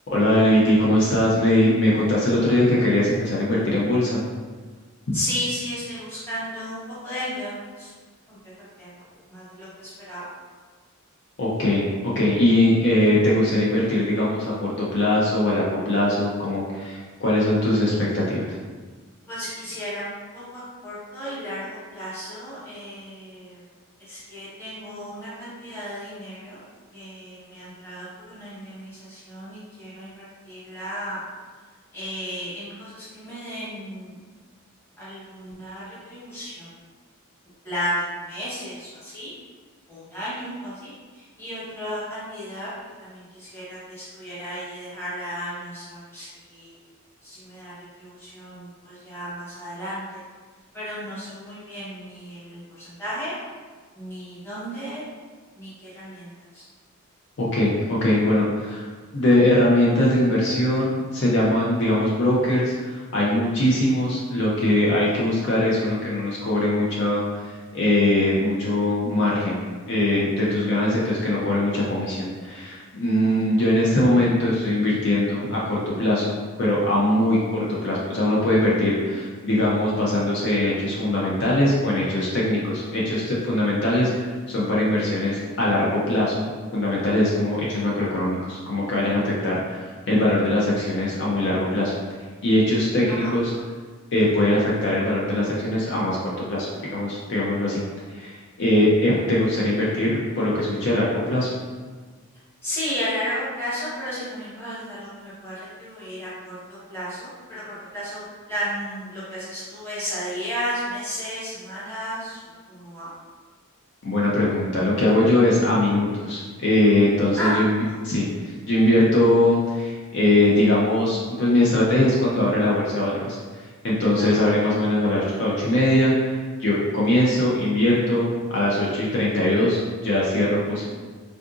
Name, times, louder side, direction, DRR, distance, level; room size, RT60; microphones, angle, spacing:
voice 1, 0.1-4.2 5.1-5.2 11.4-11.9 12.2-18.6 57.4-58.8 59.1-69.6 69.9-91.9 92.4-93.5 94.1-97.8 98.1-101.5 114.0-117.7 118.0-123.4 123.8-130.9, left 1 dB, 55° left, -5 dB, 0.5 m, -21 dB
voice 2, 5.1-7.5 7.8-7.9 8.3-8.4 8.8-9.0 9.3-10.3 19.3-20.1 20.3-23.6 24.1-26.6 26.9-31.2 31.9-34.2 35.0-36.7 37.6-39.3 39.9-42.7 43.0-46.7 47.2-47.7 48.0-50.2 50.7-53.3 54.0-55.0 55.6-56.6 73.2-73.4 93.1-93.3 99.0-99.2 102.6-112.4 112.7-113.1 117.4-117.5 124.2-124.3 130.5-130.8, equal, 10° left, -10 dB, 1.0 m, -33 dB
3.6 x 2.5 x 2.4 m, 1.4 s
head